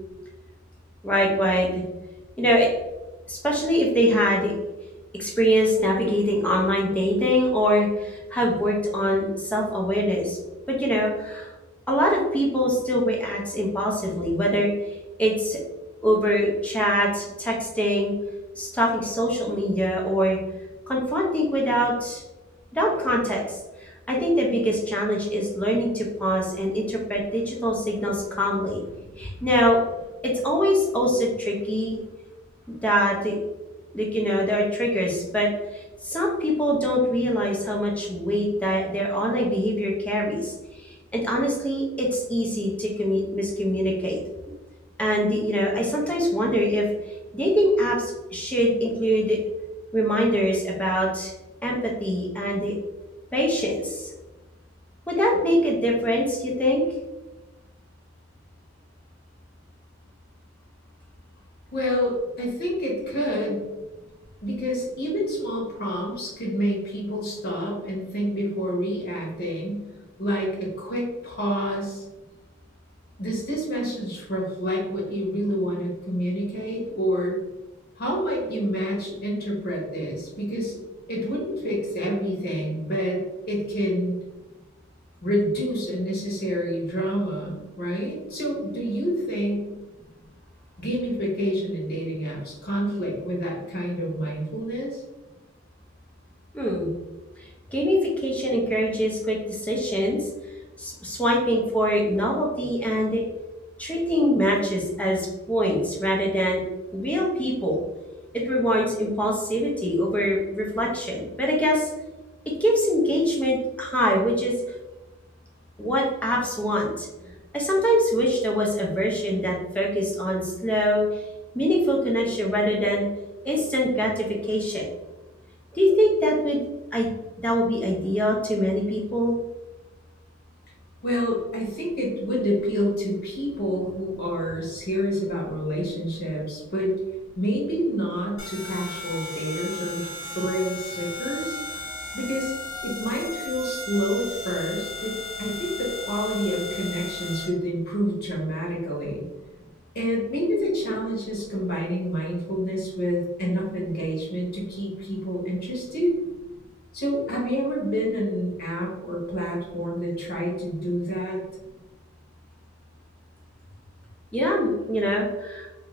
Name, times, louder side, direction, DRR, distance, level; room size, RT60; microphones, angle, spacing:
voice 1, 1.0-1.7 2.4-2.7 3.3-4.5 5.2-10.4 10.7-11.5 11.9-14.7 15.2-15.6 16.0-18.1 18.6-20.4 20.9-22.2 22.7-23.4 24.1-28.8 29.2-29.8 30.4-32.0 32.8-33.4 33.9-35.5 36.0-40.5 41.1-44.2 44.4-44.5 45.0-46.8 47.3-49.4 49.9-51.3 51.6-52.7 53.3-54.0 55.1-56.9 96.5-96.9 97.7-99.4 99.7-100.2 100.8-103.2 103.8-106.6 106.9-107.8 108.4-111.9 112.6-114.5 115.8-117.1 117.5-121.0 121.5-123.1 123.4-124.8 125.7-126.6 126.9-127.1 127.4-129.3 164.3-165.7, equal, 5° left, -2 dB, 0.5 m, -23 dB
voice 2, 61.7-63.6 64.4-69.9 70.2-72.0 73.2-77.4 78.0-80.8 81.1-83.2 83.5-84.1 85.2-89.8 90.8-95.0 131.0-136.9 137.4-141.6 142.1-142.5 142.8-149.2 149.9-156.1 156.9-161.4, equal, 50° left, -3 dB, 0.9 m, -28 dB
sound 1, 138.4-147.4, left 2 dB, 75° left, 0.8 m, -35 dB
2.5 x 2.4 x 2.9 m, 1.1 s
head